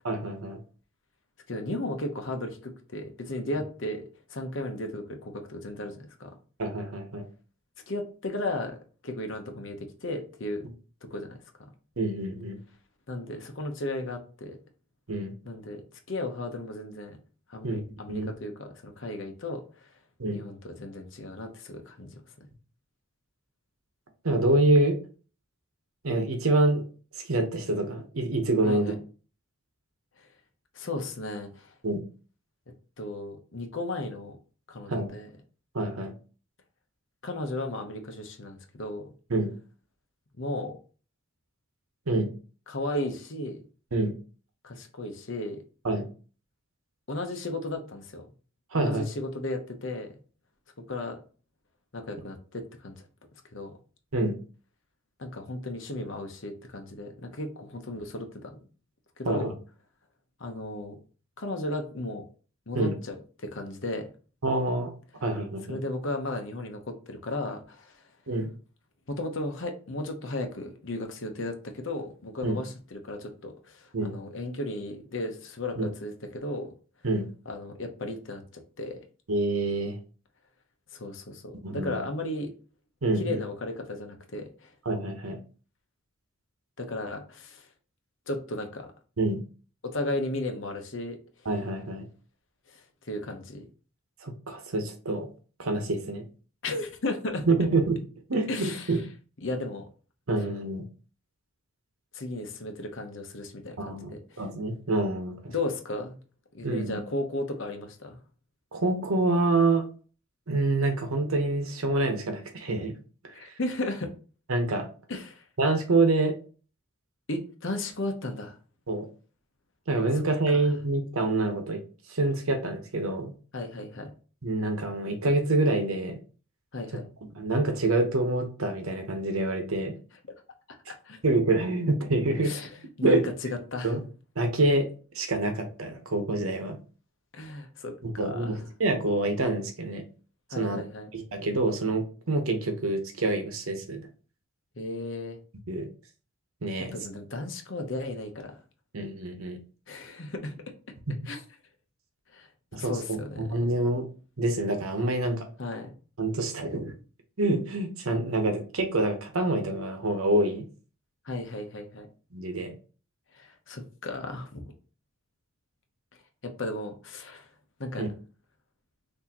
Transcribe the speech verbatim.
はいはいはい。ですけど、日本は結構ハードル低くて、別に出会ってさんかいめのデートとかで告白とか全然あるじゃないですか。はいはいはいはい。付き合ってから結構いろんなとこ見えてきてっていうとこじゃないですか。うんうんなんで、そこの違いがあって、うん。うん。なんで、付き合うハードルも全然アメリ、うんアメリカというか、その海外とうん。日本とは全然違うなってすごい感じますね。なんかどういう、え一番好きだった人とか、い、いつ頃の。はいはい。そうですね。うん。えっと、にこまえの彼はい女で、はいはい。彼女はまあアメリカ出身なんですけど、うん。もうん。う可愛いし、うん。賢いし、はい。同じ仕事だったんですよ。同じはいはい。仕事でやってて、そこから仲良くなってって感じだったんですけど、うん。なんか本当に趣味も合うしって感じで、なんか結構ほとんど揃ってたんですけど、はいはい。あの、彼女がもう戻っうん。ちゃうって感じで、ああ、はいはいはいはい。それで僕はまだ日本に残ってるから、うん。もともとはもうちょっと早く留学する予定だったけど、僕は伸ばうん。しちゃってるから、ちょっとうん。あの遠距離でしばらくはうん。続いてたけど、うん。あのやっぱりってなっちゃって、ええそうそうそう。ー、なるほど。だからあんまり綺麗うんうん。な別れ方じゃなくて、はいはいはい。だからちょっとなんかうん。お互いに未練もあるしはいはいはい。っていう感じ。そっか、それちょっと悲しいですね。いやでもうなんかん。次に進めてる感じをするしみたいなああ、感じで。そうですね。うん。確かどうですか？逆にじゃあにうん。高校とかありました？高校は、うん、なんか本当にしょうもないのしかなくて、なんか、男子校で、え、男子校だったんだ。こう、なんか文そっ化祭か。に来た女の子と一緒に付き合ったんですけど、はいはいはい。なんかもういっかげつぐらいで、ちょっはいはい。となんか違うと思ったみたいな感じで言われて、すぐくらいっていう、なんか違った。だけしかなかった、高校時代は。そっなんか、好か。きな子はいたんですけどね。そはいはの、いはい。いたけど、その子も結局付き合いをせず、えー、まあ、ね、多分でも男子校は出会いないから。うんうんうん。そうっそうそう、すよね。本音ですね。だからあんまりなんか、はい。ちゃんとした、ちゃん、なんか結構なんか片思いとかの方が多いはいはいはいはい。感じで、そっか。やっぱでも、なんか、うん。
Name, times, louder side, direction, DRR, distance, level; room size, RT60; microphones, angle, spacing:
voice 1, 0.0-0.6 6.6-7.3 12.0-12.6 15.1-15.3 17.6-17.8 18.1-18.3 20.2-20.4 24.2-25.0 26.0-26.8 27.2-28.9 31.8-32.0 34.9-35.1 35.7-36.1 39.3-39.5 42.1-42.3 43.9-44.1 45.8-46.1 48.7-49.1 54.1-54.4 59.2-59.5 62.7-62.9 64.4-64.9 65.2-65.8 68.3-68.5 72.4-72.6 73.9-74.1 75.8-75.9 77.0-77.3 79.3-80.0 81.6-82.0 83.0-83.4 84.8-85.4 89.2-89.4 91.5-92.1 94.2-95.3 95.6-96.2 97.5-98.0 98.3-99.0 100.3-100.8 103.8-105.5 106.6-107.0 108.7-109.9 110.5-112.9 114.5-114.9 115.6-116.3 118.9-119.1 119.9-121.8 122.1-123.3 124.4-126.2 127.3-129.9 131.2-132.5 133.0-133.2 133.8-134.0 134.4-134.9 135.1-136.8 138.0-140.0 140.6-140.8 141.1-144.1 145.7-145.9 146.6-146.9 148.9-149.6 151.1-151.2 152.7-154.1 154.4-155.5 156.2-156.9 157.4-160.6 162.3-162.7 168.0-168.1, right 2 dB, 85° right, 5 dB, 1.0 m, -26 dB
voice 2, 1.5-4.0 4.3-6.3 7.9-8.8 9.0-10.6 11.0-11.7 13.1-14.6 15.4-15.8 16.1-17.2 17.5-19.9 20.3-22.2 28.6-28.9 30.7-31.7 33.0-34.3 34.7-35.3 37.2-39.1 40.4-40.8 42.7-43.6 44.6-45.6 47.1-48.3 48.7-50.1 50.9-51.2 51.9-53.0 53.5-53.7 55.2-58.5 59.2-59.5 60.4-61.0 61.4-62.2 62.7-64.1 65.7-68.0 69.1-76.7 77.5-79.0 80.9-82.5 83.1-84.7 86.8-87.7 88.3-88.9 89.8-91.2 92.7-92.8 93.1-93.7 96.6-97.5 98.5-99.0 99.4-99.9 102.1-104.0 104.3-104.4 105.5-106.2 106.5-108.2 113.3-114.1 115.1-115.4 117.3-118.6 120.1-120.2 120.5-120.7 123.5-124.1 126.7-127.1 130.9-131.2 132.4-133.9 137.3-138.6 140.5-141.1 144.8-145.4 146.9-148.6 149.9-150.5 151.3-151.4 152.3-153.5 155.6-155.9 161.2-162.1 163.3-164.6 166.4-167.5 167.8-168.1, left 2 dB, 60° left, 4 dB, 0.8 m, -35 dB
6.0 x 2.8 x 2.9 m, 0.38 s
head